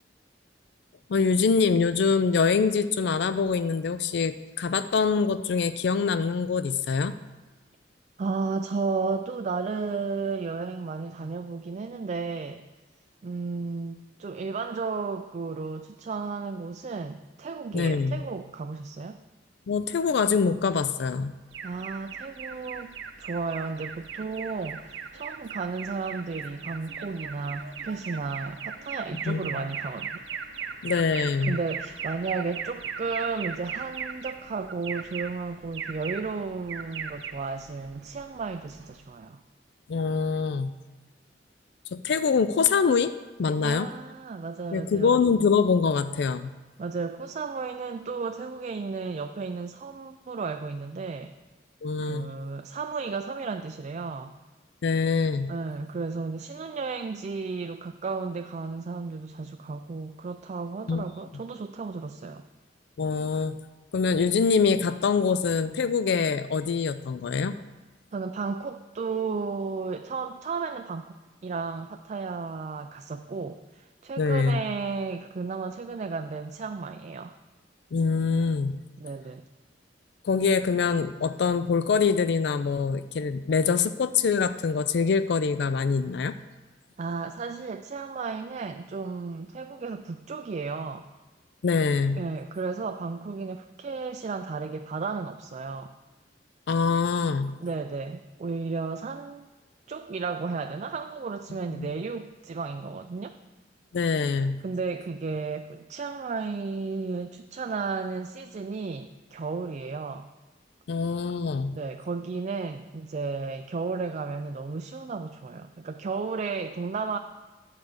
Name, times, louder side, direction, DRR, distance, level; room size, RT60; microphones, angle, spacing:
voice 1, 1.1-7.1 17.7-18.2 19.7-21.3 29.3-29.6 30.8-31.6 39.9-40.7 41.9-43.1 43.4-43.9 44.7-46.5 51.8-52.3 54.8-55.5 60.9-61.0 63.0-63.6 63.9-67.5 74.2-74.6 77.9-78.8 80.2-86.4 91.6-92.2 96.7-97.5 101.8-101.9 103.9-104.6 110.9-111.8, left 5 dB, 65° left, 12 dB, 0.4 m, -24 dB
voice 2, 8.2-12.6 13.2-19.2 21.6-30.2 30.6-30.7 31.4-39.4 43.6-45.2 46.8-51.3 52.0-54.3 55.5-62.4 68.1-71.2 71.4-77.4 79.0-79.5 87.0-91.1 92.1-95.9 97.6-99.5 99.9-103.3 104.6-110.3 111.7-117.2, right 4 dB, 40° right, 8 dB, 0.4 m, -33 dB
Alarm, 21.5-39.1, right 6 dB, 85° right, 0.7 m, -39 dB
11.0 x 4.7 x 7.9 m, 1.2 s
head